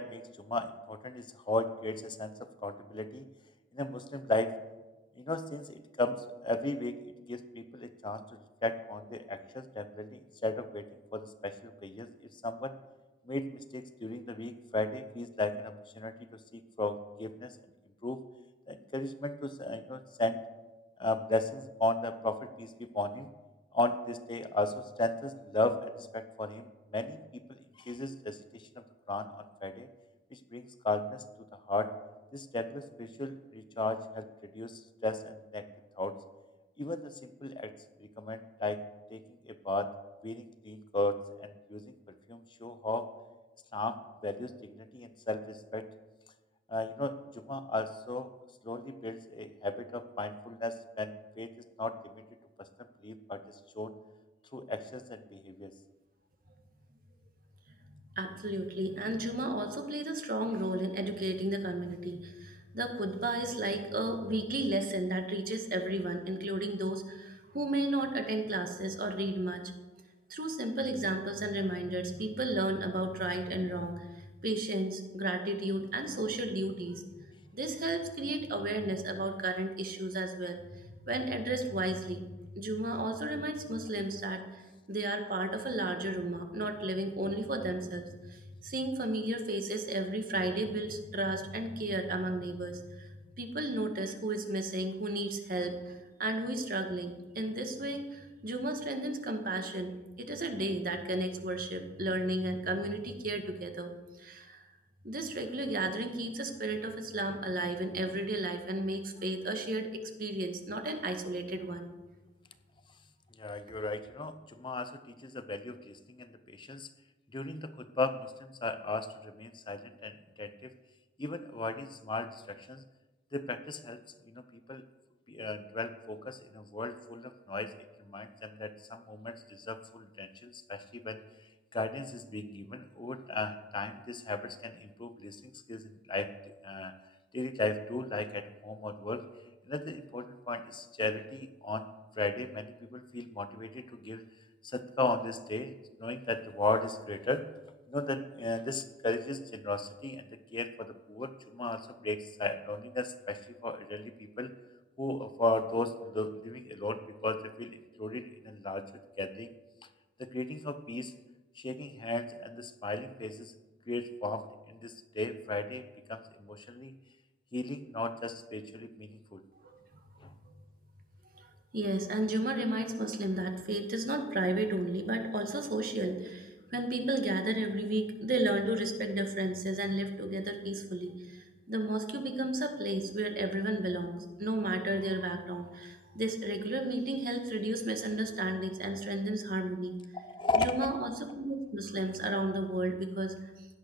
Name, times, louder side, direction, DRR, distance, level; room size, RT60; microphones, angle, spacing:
voice 1, 0.0-3.2 3.7-4.5 5.2-6.2 6.4-7.0 7.3-8.2 8.6-10.9 11.1-12.1 12.4-12.7 13.3-16.1 16.8-17.5 18.0-18.2 18.7-20.4 21.0-22.7 22.9-23.3 23.7-27.2 27.9-28.6 29.1-29.9 30.5-31.2 31.7-31.9 32.3-35.7 36.0-36.1 36.8-37.7 38.2-38.8 39.1-39.2 39.5-39.9 40.2-41.1 41.4-41.8 42.3-43.1 43.7-44.0 44.2-45.9 46.7-48.3 48.6-51.5 51.8-52.1 52.6-52.7 53.0-53.4 53.8-53.9 54.5-55.7 113.4-116.9 117.3-120.7 121.2-122.8 123.3-124.0 124.7-124.8 125.3-127.7 128.1-131.2 131.7-135.4 135.7-135.8 136.1-136.3 136.6-136.9 137.3-139.2 139.7-141.9 142.2-144.2 144.7-145.7 146.0-147.5 147.9-150.3 150.5-154.5 155.0-157.7 158.0-158.9 159.2-159.5 160.2-161.1 161.6-163.5 163.9-165.8 166.1-166.9 167.5-169.4 190.1-190.9, left 2 dB, 25° left, 11 dB, 0.6 m, -35 dB
voice 2, 58.1-69.6 70.3-84.6 84.9-93.1 93.4-103.9 104.2-104.6 105.0-109.9 110.2-111.9 169.6-169.8 170.2-170.4 171.4-171.5 171.7-189.9 190.5-193.3, right 1 dB, 50° right, 5 dB, 1.9 m, -33 dB
16.5 x 11.0 x 6.5 m, 1.2 s
head